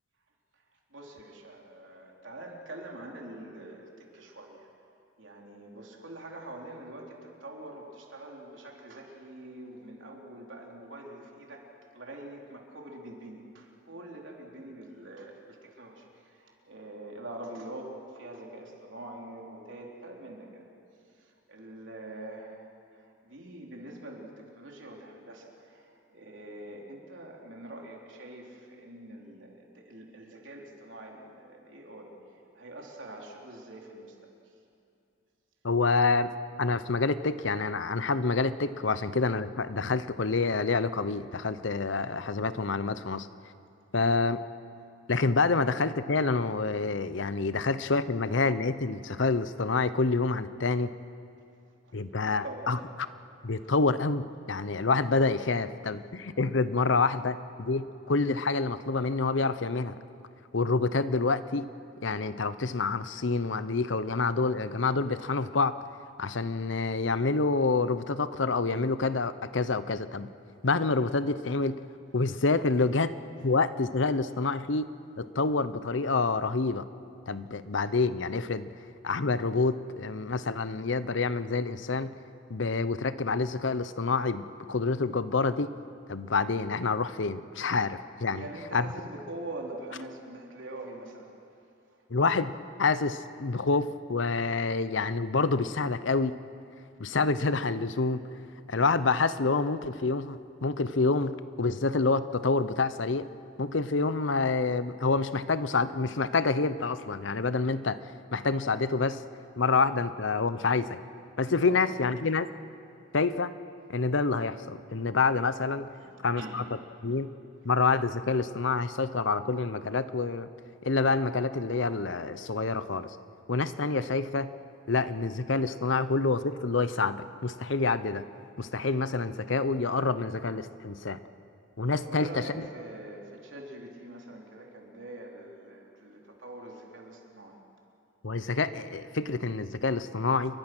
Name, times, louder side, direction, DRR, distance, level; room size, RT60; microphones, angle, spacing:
voice 1, 0.9-4.7 5.2-11.7 11.9-20.7 21.2-22.7 22.9-32.1 32.5-34.3 51.8-52.9 88.3-91.3 111.6-111.8 116.0-116.6 132.0-137.6, right 1 dB, 75° right, 0 dB, 3.7 m, -44 dB
voice 2, 35.6-36.3 36.6-43.3 43.9-44.4 45.1-50.9 51.9-52.8 53.4-60.0 60.5-61.7 62.0-65.8 66.2-70.3 70.6-71.8 72.1-73.1 73.4-74.9 75.2-76.9 77.3-78.7 79.0-82.1 82.5-85.7 86.1-88.5 88.7-88.9 92.1-96.3 97.0-98.2 98.7-103.3 103.6-108.0 108.3-109.2 109.6-111.0 111.4-112.5 113.1-113.5 113.9-115.9 116.2-116.6 117.0-117.3 117.6-120.5 120.8-123.2 123.5-124.5 124.9-128.3 128.6-131.2 131.8-132.7 138.2-140.6, left 4 dB, 70° left, 14 dB, 0.8 m, -27 dB
29.0 x 23.0 x 6.2 m, 2.5 s
head